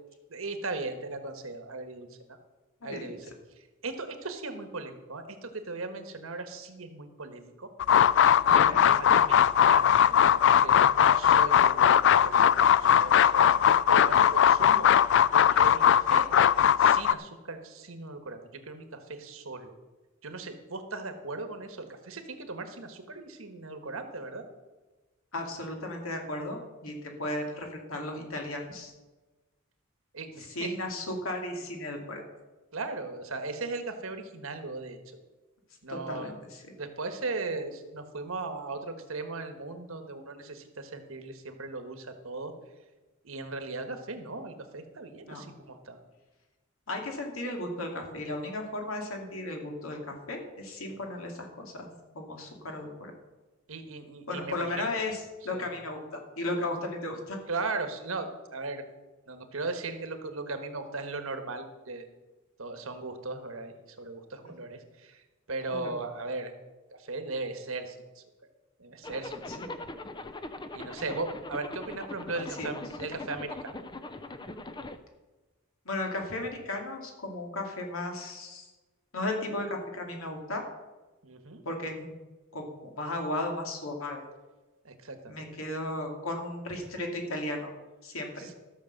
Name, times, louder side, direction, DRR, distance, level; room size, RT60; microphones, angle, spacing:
voice 1, 0.3-2.1 2.8-3.2 3.8-7.7 8.2-11.8 12.1-13.5 13.9-14.9 15.3-16.2 16.8-18.4 18.7-19.7 20.2-24.4 30.1-30.7 32.7-35.0 35.8-36.3 36.8-42.5 43.2-46.0 50.9-51.0 53.7-54.9 55.5-55.6 57.5-58.8 59.3-62.0 62.6-65.1 65.5-66.5 67.0-68.0 68.8-69.5 70.7-73.7 81.2-81.6 84.8-85.3 88.4-88.5, right 3 dB, 75° right, 7 dB, 1.4 m, -38 dB
voice 2, 2.8-3.3 8.4-8.8 25.3-28.9 30.4-32.2 35.9-36.8 45.3-45.5 46.9-51.9 52.1-53.1 54.3-57.4 64.4-64.5 65.7-65.9 69.5-69.7 71.1-71.2 72.3-72.7 75.9-78.7 79.1-80.6 81.6-82.2 82.5-84.2 85.2-87.7 88.0-88.5, left 2 dB, 75° left, 2 dB, 2.5 m, -35 dB
Hyper ventilation hyper breathing, 7.8-17.1, left 9 dB, 60° left, 0.3 m, -20 dB
Zipper (clothing), 69.0-75.0, left 2 dB, 20° left, 0.6 m, -41 dB
13.5 x 6.7 x 6.5 m, 1.2 s
head